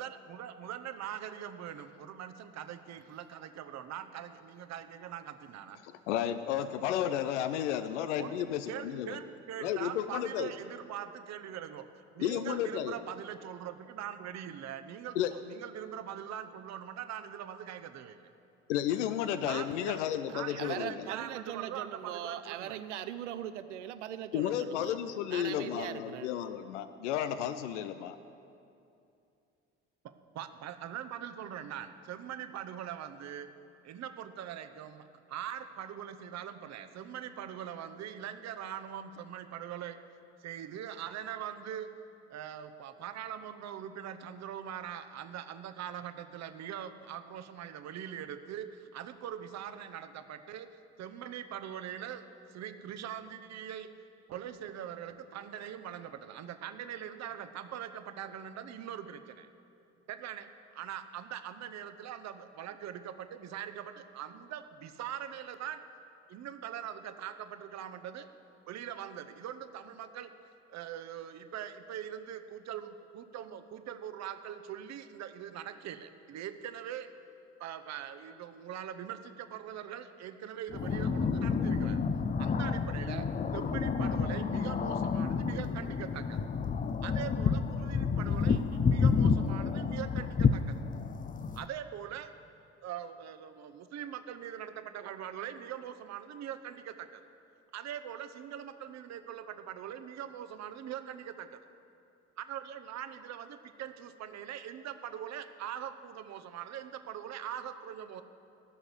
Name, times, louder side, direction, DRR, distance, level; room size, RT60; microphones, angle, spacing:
voice 1, 0.0-5.8 8.2-18.2 19.4-22.8 30.0-33.5 33.8-40.0 40.4-41.9 42.3-52.2 52.5-54.0 54.3-59.5 60.1-65.8 66.3-68.3 68.7-70.3 70.7-77.1 77.6-82.0 82.4-86.4 87.0-90.8 91.5-92.3 92.8-97.2 97.7-101.6 102.4-108.2, right 10 dB, 50° right, 9 dB, 0.9 m, -42 dB
voice 2, 6.1-9.2 9.6-10.5 12.2-12.9 15.2-15.3 18.7-21.1 24.3-28.2, left 10 dB, 80° left, 11 dB, 0.6 m, -32 dB
voice 3, 20.6-25.0 25.3-26.3, right 11 dB, 85° right, 12 dB, 0.5 m, -40 dB
sound 1, 80.7-91.7, left 5 dB, 25° left, 0.6 m, -30 dB
17.0 x 6.4 x 8.2 m, 2.6 s
hypercardioid pair, 60°, 35 cm